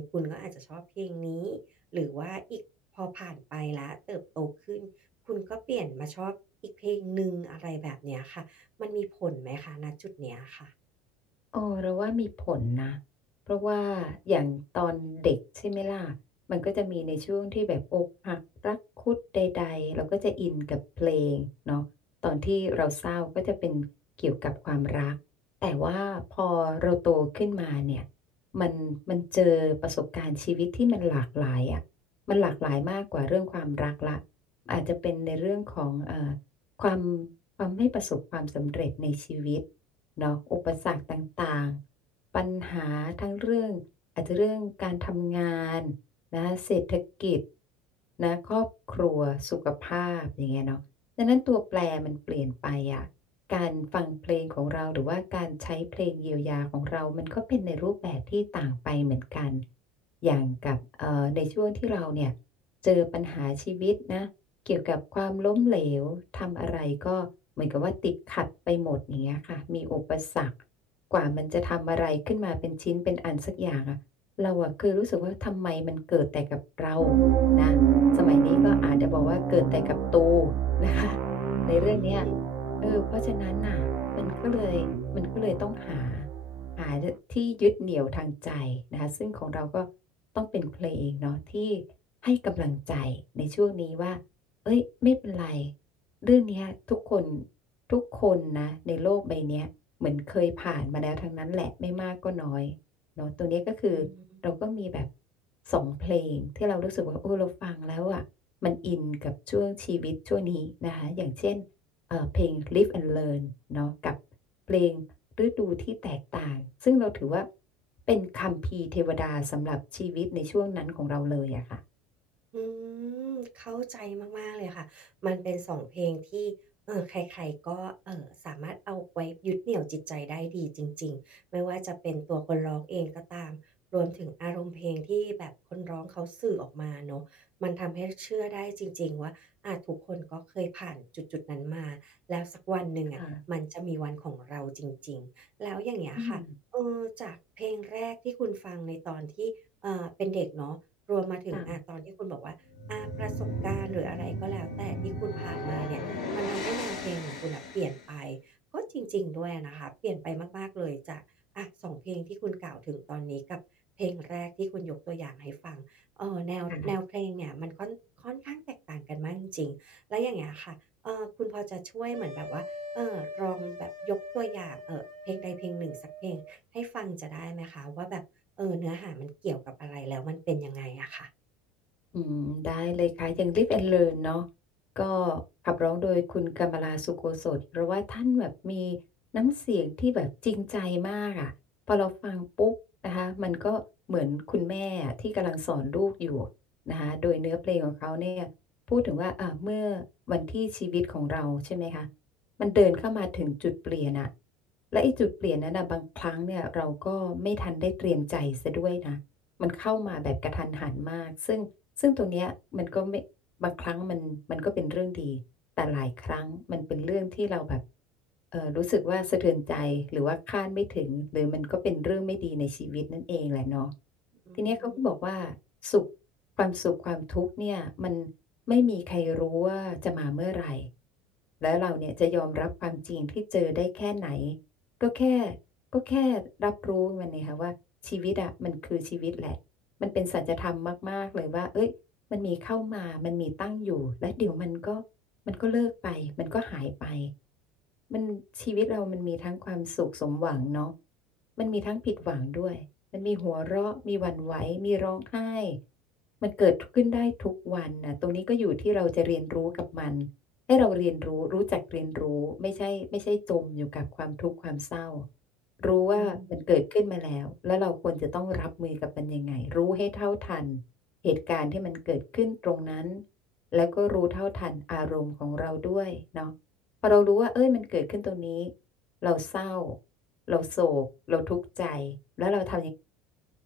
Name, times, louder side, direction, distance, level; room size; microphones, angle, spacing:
voice 1, 0.0-1.6 1.9-2.6 2.9-4.9 5.3-6.3 6.8-9.9 10.2-10.7 81.7-82.5 103.9-104.2 122.5-126.5 126.9-133.6 133.9-139.8 140.1-143.2 143.5-146.4 146.7-149.5 149.8-150.8 151.1-152.5 152.9-153.3 153.6-156.0 156.3-158.4 158.7-161.2 161.5-163.6 164.0-165.8 166.2-168.0 168.2-168.6 168.9-170.7 171.0-172.6 172.9-176.0 176.2-178.2 178.6-181.3 224.5-225.1 266.1-266.8, right 5 dB, 40° right, 0.8 m, -35 dB
voice 2, 11.5-13.0 13.5-15.4 15.6-16.1 16.5-18.4 18.6-18.8 19.1-21.8 22.2-23.8 24.2-25.1 25.6-28.0 28.5-31.8 32.3-34.2 34.7-36.4 36.8-37.3 37.6-39.6 40.2-41.8 42.3-43.8 44.3-45.9 46.3-47.4 48.2-50.8 51.2-53.1 53.5-59.6 60.2-62.3 62.8-64.3 64.7-67.3 67.6-70.5 71.1-74.0 74.4-76.4 76.8-77.2 77.5-77.8 78.2-79.8 80.1-80.5 80.8-81.2 81.6-82.2 82.8-83.9 84.2-84.9 85.1-86.3 86.8-89.9 90.3-91.8 92.2-94.2 94.7-95.7 96.2-97.4 97.9-99.7 100.0-102.7 103.2-104.1 104.4-105.0 105.7-108.2 108.6-111.6 112.1-114.1 114.7-115.0 115.4-117.4 118.1-121.8 143.2-143.4 146.2-146.5 151.5-151.8 166.7-166.9 182.1-184.5 185.0-189.0 189.3-191.5 191.9-192.7 193.0-193.8 194.1-196.5 196.9-198.5 198.9-202.1 202.6-204.3 204.9-209.2 209.6-211.7 212.0-213.2 213.6-215.4 215.8-217.8 218.5-223.9 224.6-225.5 225.8-226.0 226.6-228.3 228.7-230.9 231.6-234.5 235.0-235.5 235.9-237.7 238.0-239.5 240.0-241.9 242.3-245.0 245.5-247.3 248.1-250.9 251.6-252.8 253.1-255.8 256.4-260.3 260.7-265.2 265.8-270.8 271.2-273.2 273.7-276.5 277.0-278.7 279.2-279.9 280.5-282.9, left 5 dB, 45° left, 0.9 m, -28 dB
sound 1, 77.0-87.0, right 8 dB, 65° right, 0.4 m, -26 dB
sound 2, 152.7-158.1, left 1 dB, 90° left, 0.7 m, -35 dB
sound 3, 172.1-176.5, left 2 dB, 90° right, 0.8 m, -41 dB
2.7 x 2.1 x 2.2 m
hypercardioid pair, 85°, 3 cm